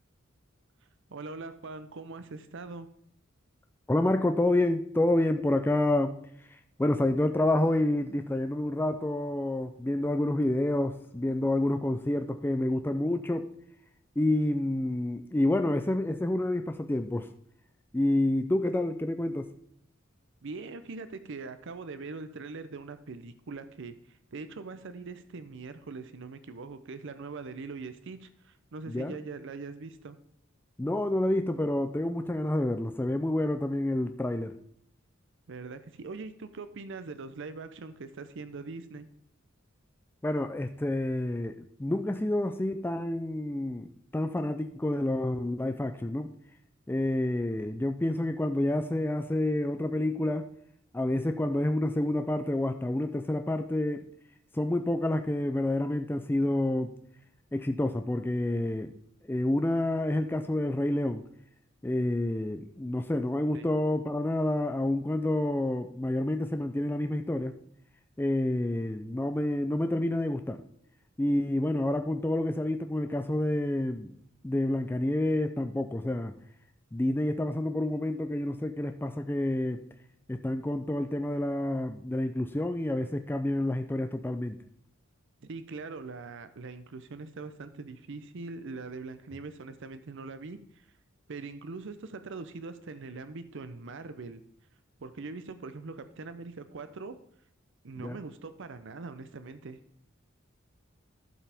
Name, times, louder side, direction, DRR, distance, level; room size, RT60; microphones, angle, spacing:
voice 1, 1.1-2.9 20.4-30.2 35.5-39.1 63.5-63.7 85.4-90.9 91.3-94.4 95.0-97.2 97.8-99.8, right 4 dB, 65° right, 11 dB, 0.6 m, -42 dB
voice 2, 3.9-6.2 6.5-13.5 14.2-17.3 17.9-19.5 28.9-29.2 30.8-34.6 40.2-46.3 46.9-50.5 50.9-54.0 54.5-57.0 57.5-58.9 59.3-61.2 61.8-67.6 68.2-70.6 71.2-74.1 74.4-76.3 76.9-79.9 80.3-84.6 98.0-98.2, left 1 dB, 10° left, 8 dB, 0.4 m, -28 dB
12.0 x 7.4 x 3.5 m, 0.68 s
head